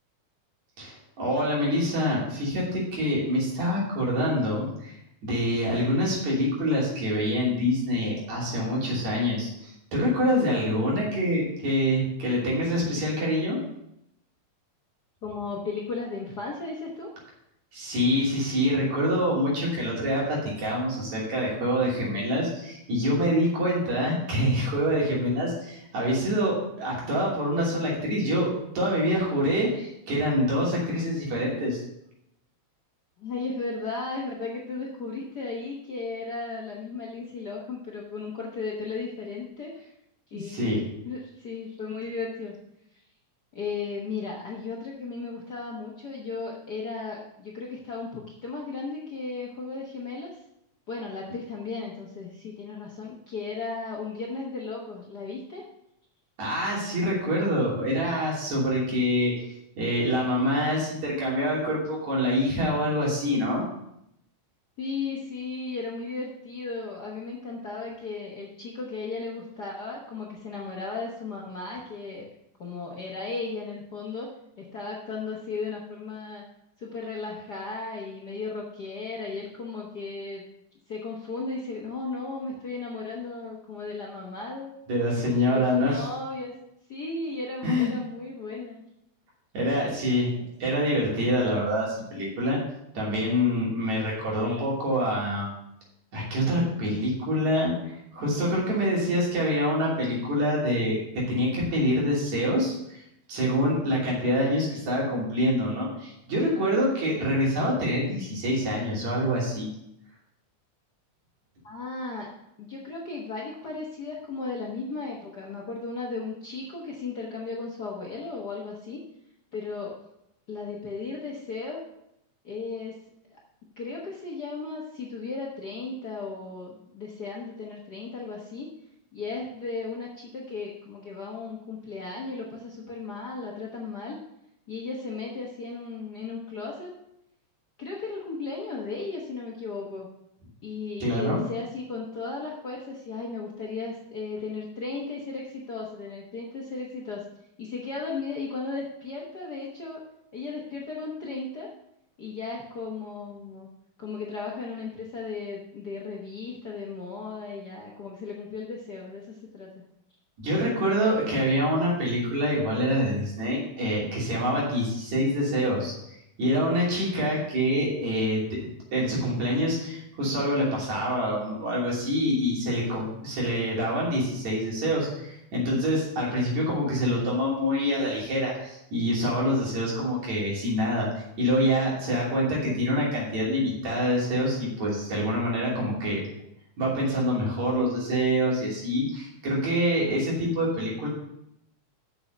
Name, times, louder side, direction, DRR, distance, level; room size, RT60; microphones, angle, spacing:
voice 1, 0.8-5.0 5.2-13.6 17.7-28.5 28.7-31.8 40.4-40.8 56.4-59.5 59.8-63.6 84.9-86.1 87.6-88.0 89.5-90.3 90.6-92.6 92.9-95.5 96.1-97.7 98.1-103.0 103.3-109.7 141.0-141.4 160.4-165.9 166.4-168.4 168.9-186.2 186.8-191.1, equal, 70° right, -5 dB, 4.4 m, -26 dB
voice 2, 15.2-17.1 33.2-39.7 40.3-42.6 43.5-50.3 50.9-55.6 64.8-72.3 72.6-74.3 74.6-76.4 76.8-80.4 80.9-84.7 85.4-86.5 86.9-88.8 111.6-112.3 112.6-119.0 119.5-120.0 120.5-121.8 122.4-123.0 123.3-123.4 123.8-128.7 129.1-134.2 134.7-136.9 137.8-140.1 140.6-147.3 147.6-150.0 150.3-151.7 152.2-153.7 154.0-159.7, left 4 dB, 50° left, -3 dB, 1.3 m, -35 dB
7.3 x 6.7 x 6.6 m, 0.80 s
omnidirectional pair, 3.3 m